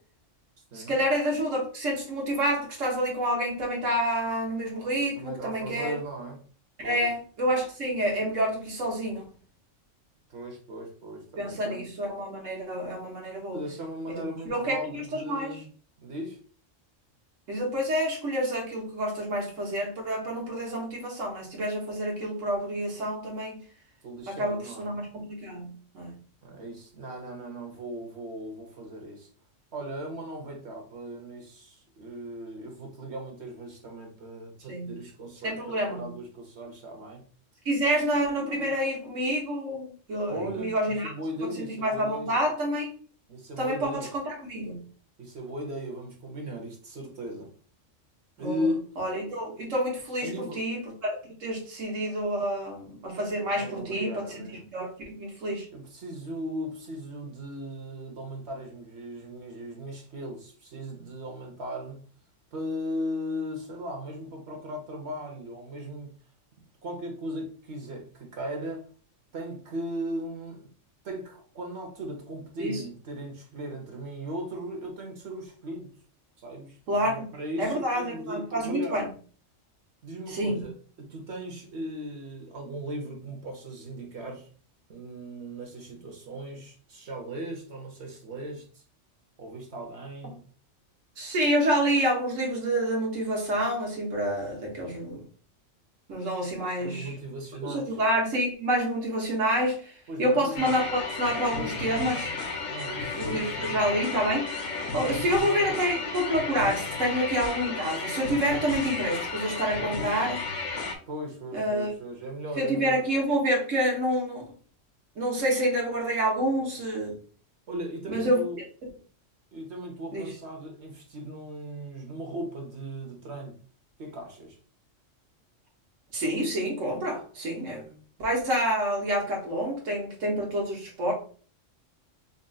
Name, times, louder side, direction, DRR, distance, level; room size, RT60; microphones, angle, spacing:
voice 1, 0.7-6.0 6.8-9.3 11.4-13.6 14.1-15.5 17.5-23.6 24.3-26.1 34.7-35.0 35.4-36.1 37.6-41.1 41.6-42.9 43.6-44.8 48.4-48.7 49.0-54.3 54.7-55.7 72.6-72.8 76.9-77.3 77.6-79.1 80.3-80.6 91.2-95.2 96.1-97.1 97.6-99.9 100.2-102.3 103.1-104.5 104.9-110.4 111.5-111.9 112.6-114.4 115.2-117.1 118.1-118.4 120.1-120.3 126.1-127.9 128.2-131.1, equal, 80° right, 0 dB, 1.5 m, -28 dB
voice 2, 5.2-6.4 6.8-7.1 10.3-11.9 13.5-15.7 16.0-16.4 24.0-24.9 26.4-29.3 29.7-37.2 38.4-38.7 40.3-42.4 43.3-44.1 45.2-47.5 48.4-49.0 50.2-50.6 53.5-54.6 55.7-62.0 62.5-66.2 66.8-68.9 69.3-70.7 71.0-75.9 76.4-79.0 80.0-84.5 84.9-88.8 89.4-90.4 96.8-98.0 100.1-100.7 102.7-103.8 105.0-105.7 111.1-113.0 116.3-116.7 117.7-118.6 119.5-123.6 124.0-124.6, equal, 60° right, 2 dB, 1.2 m, -37 dB
sound 1, 100.6-111.0, left 4 dB, 80° left, 1.1 m, -33 dB
5.3 x 2.5 x 2.3 m, 0.41 s
omnidirectional pair, 1.3 m